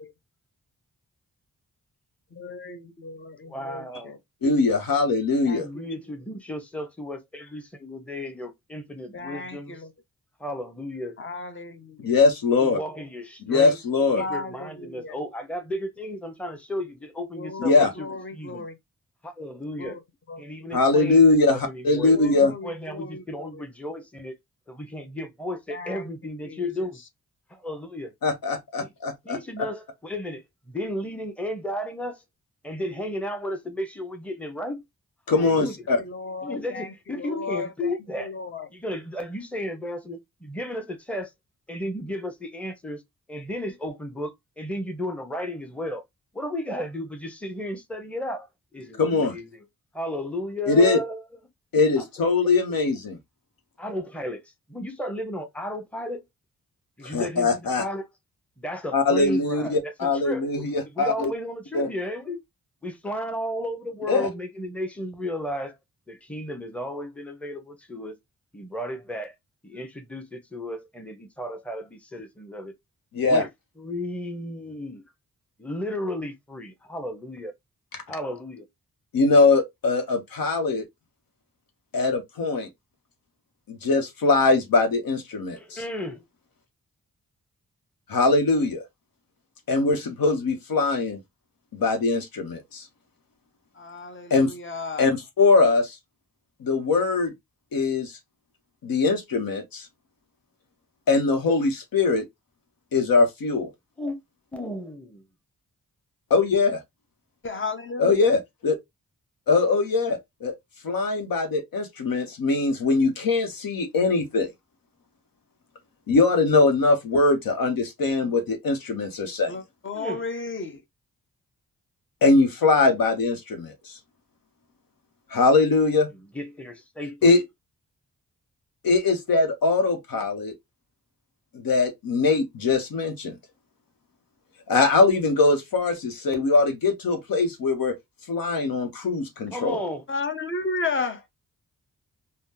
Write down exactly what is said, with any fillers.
Wow. Hallelujah. Hallelujah. You reintroduce yourself to us every single day in your infinite wisdom. Hallelujah. Hallelujah. Yes, Lord. Walk in your strength. Yes, Lord. Keep reminding us, oh, I got bigger things I'm trying to show you. Just open yourself yeah. up to receive. Hallelujah. Can't even Hallelujah. Hallelujah. Right now, we just can only rejoice in it because we can't give voice to everything that you're doing. Hallelujah. Teaching us, wait a minute, then leading and guiding us, and then hanging out with us to make sure we're getting it right. Come on, sir. You, you can't beat that. You're gonna, like you saying, Ambassador, you're giving us the test, and then you give us the answers, and then it's open book, and then you're doing the writing as well. What do we gotta do but just sit here and study it out? It's Come amazing. on. Hallelujah. It is. It is totally amazing. Autopilot. When you start living on autopilot, you let him the pilot. That's a plane ride. That's a Hallelujah. trip. We Hallelujah. always on a trip here, ain't we? We flying all over the world, yeah. making the nations realize the kingdom has always been available to us. He brought it back. He introduced it to us, and then he taught us how to be citizens of it. Yeah. We're free. Literally free. Hallelujah. Hallelujah. You know, a, a pilot at a point just flies by the instruments. Mm. Hallelujah. And we're supposed to be flying by the instruments. Hallelujah. And, and for us, the word is the instruments, and the Holy Spirit is our fuel. Ooh. Oh, yeah. Hallelujah. Oh, yeah. The, oh, oh, yeah. Uh, flying by the instruments means when you can't see anything, you ought to know enough word to understand what the instruments are saying. Glory. And you fly by the instruments. Hallelujah. Get there safely. It, it is that autopilot that Nate just mentioned. I'll even go as far as to say we ought to get to a place where we're flying on cruise control. Oh, hallelujah.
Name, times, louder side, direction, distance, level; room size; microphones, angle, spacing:
voice 1, 2.3-4.2 5.4-5.8 9.1-9.9 11.2-12.2 14.2-15.2 17.3-18.8 19.8-20.0 20.3-20.5 22.0-23.7 25.7-26.1 26.4-26.7 35.4-35.6 36.0-38.7 93.7-95.1 107.4-108.3 119.5-120.8 140.1-141.3, left 3 dB, 35° left, 0.8 m, -34 dB
voice 2, 3.5-4.2 5.6-9.8 10.4-11.2 12.6-13.8 14.2-18.1 18.3-18.7 19.2-20.0 20.4-24.4 24.7-27.0 27.5-28.1 28.8-28.9 29.2-32.2 32.6-34.8 35.3-35.7 36.4-38.3 38.7-41.3 41.7-43.0 43.3-46.0 46.3-49.5 49.9-51.2 52.0-52.1 53.8-56.2 57.0-58.1 58.6-60.7 61.0-62.4 62.8-65.8 66.1-68.2 68.5-69.3 69.6-72.7 73.2-73.5 73.8-75.0 75.6-77.5 78.1-78.7 85.5-86.2 104.0-104.2 104.5-105.2 119.9-120.2 126.3-127.4 139.5-140.0, left 1 dB, 5° left, 0.9 m, -34 dB
voice 3, 4.4-5.7 12.0-12.8 13.5-14.2 17.6-17.9 20.7-22.5 28.2-29.4 35.3-36.0 49.0-49.3 50.7-51.0 51.7-53.2 57.0-57.8 58.9-61.3 61.7-61.9 64.1-64.3 73.1-73.4 79.1-80.8 81.9-82.7 83.7-85.8 88.1-88.8 89.7-91.2 91.7-92.9 94.3-94.5 95.0-96.0 96.6-97.3 97.7-98.2 98.8-99.9 101.1-102.2 102.9-103.7 106.3-106.8 108.0-108.7 109.5-110.5 110.8-114.5 116.1-119.5 122.2-124.0 125.3-126.1 127.2-127.4 128.8-130.5 131.5-133.4 134.7-137.9 138.3-139.8, left 3 dB, 70° left, 0.9 m, -21 dB
3.4 x 2.1 x 2.7 m
supercardioid pair, 40°, 36 cm